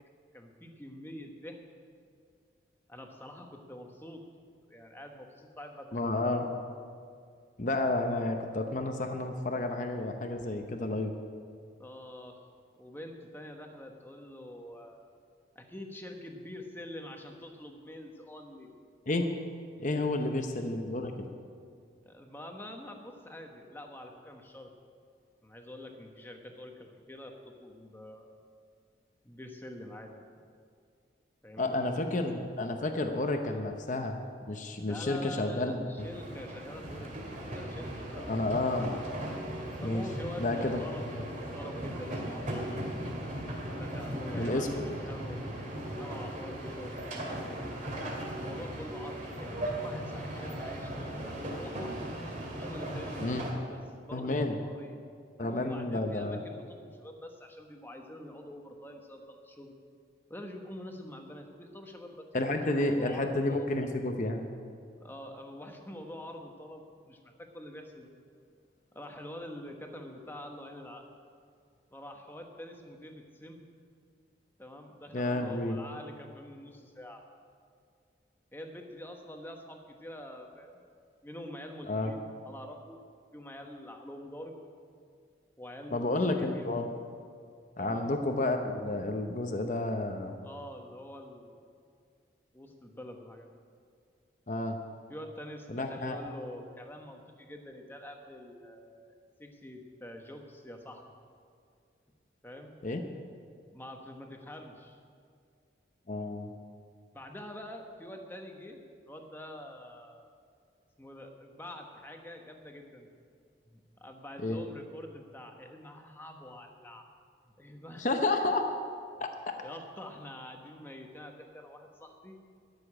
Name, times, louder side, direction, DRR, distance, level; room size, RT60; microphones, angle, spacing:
voice 1, 0.3-1.6 2.9-4.2 4.7-6.0 11.8-12.4 12.8-15.0 15.5-18.7 19.9-20.1 20.7-20.8 22.0-24.7 25.4-28.3 29.2-30.2 31.4-31.8 34.8-38.4 39.8-42.8 43.8-44.7 45.1-45.4 45.9-47.7 48.3-52.0 52.6-55.0 55.4-59.8 60.3-63.7 65.0-68.2 68.9-71.1 71.9-73.7 74.6-77.2 78.5-80.8 81.2-83.0 83.3-84.7 85.6-86.8 87.8-88.2 90.4-91.6 92.5-93.5 95.1-99.1 99.4-101.1 102.4-102.8 103.7-105.0 107.1-110.3 111.0-113.1 113.7-117.1 117.4-118.0 119.6-122.4, left 1 dB, 10° left, 3 dB, 1.1 m, -46 dB
voice 2, 5.9-6.5 7.6-11.1 19.1-19.3 19.8-21.3 31.6-34.2 34.5-36.1 38.3-38.9 39.8-40.0 40.4-40.8 44.3-44.8 53.2-53.4 54.1-54.6 55.4-56.4 62.3-64.4 75.1-75.8 81.9-82.1 85.9-86.9 87.8-90.4 94.5-94.8 95.7-96.2 102.8-103.0 106.1-106.5 114.4-114.6 118.0-118.7 119.2-119.3, left 2 dB, 40° left, 5 dB, 0.8 m, -31 dB
sound 1, 36.0-53.5, right 1 dB, 40° right, 2.5 m, -38 dB
13.0 x 6.9 x 9.9 m, 2.2 s
head